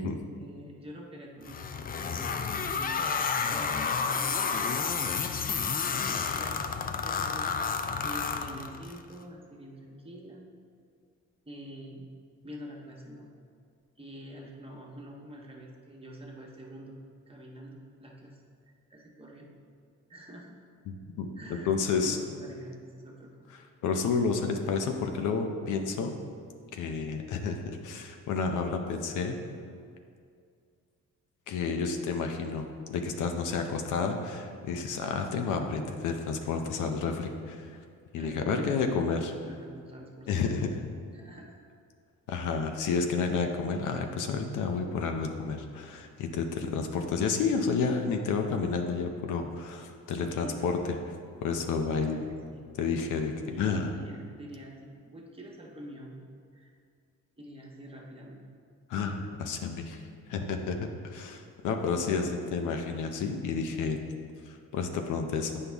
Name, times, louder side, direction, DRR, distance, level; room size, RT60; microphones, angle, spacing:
voice 1, 0.3-5.1 5.4-6.6 7.0-7.5 8.0-10.5 11.5-12.1 12.4-13.3 14.0-17.0 17.3-19.5 20.1-20.7 21.4-23.5 38.2-38.8 39.4-40.5 41.1-41.6 50.2-50.7 52.0-52.7 53.5-56.7 57.4-58.4 59.6-59.7, equal, 20° right, -2 dB, 1.2 m, -46 dB
sound 1, 1.4-9.0, left 5 dB, 30° left, 0.4 m, -30 dB
voice 2, 20.9-22.2 23.8-26.1 26.7-29.4 31.5-37.7 38.1-39.3 40.3-40.8 42.3-50.8 51.4-52.3 52.8-53.9 58.9-60.0 60.3-64.0 64.5-65.5, left 5 dB, 80° left, 5 dB, 0.7 m, -30 dB
8.0 x 5.5 x 3.5 m, 2.3 s
cardioid pair, 90°, 30 cm